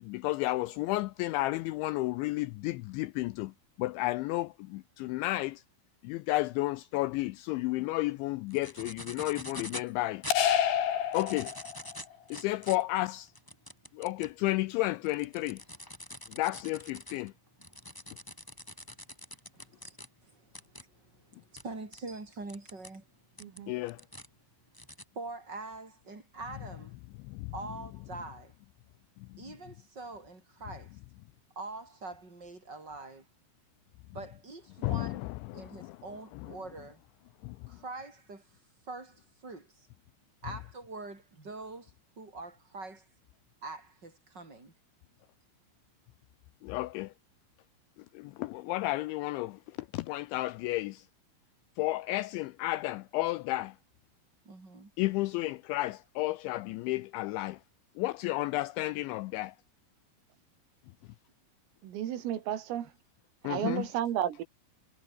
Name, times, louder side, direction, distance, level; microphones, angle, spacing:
voice 1, 0.0-3.5 3.8-5.6 6.0-10.2 11.1-11.5 12.3-13.3 13.9-15.6 16.3-17.3 23.7-24.0 27.3-27.5 34.8-36.0 37.4-37.6 46.6-47.1 48.2-49.6 49.9-51.0 51.8-53.7 55.0-57.6 58.0-59.5 63.4-63.9, left 18 dB, 85° left, 2.7 m, -32 dB
sound 1, 8.5-9.9 10.2-10.4 10.9-14.4 14.8-20.1 20.5-20.8 21.6-21.7 21.9-22.0 22.5-22.9 23.4-24.3 24.7-25.0, equal, 5° left, 6.8 m, -45 dB
sound 2, 10.3-12.0, left 10 dB, 65° left, 4.9 m, -28 dB
voice 2, 19.5-20.0 20.2-20.5 20.9-21.1 21.3-23.0 25.2-27.0 27.5-28.5 29.4-31.0 31.6-33.3 34.1-35.2 35.5-37.0 37.7-38.4 38.9-39.9 40.4-41.9 42.2-43.1 43.6-44.7 54.5-54.9, right 3 dB, 20° right, 5.7 m, -44 dB
voice 3, 23.4-23.7 61.8-62.9 63.4-64.4, right 11 dB, 85° right, 5.1 m, -33 dB
omnidirectional pair, 5.8 m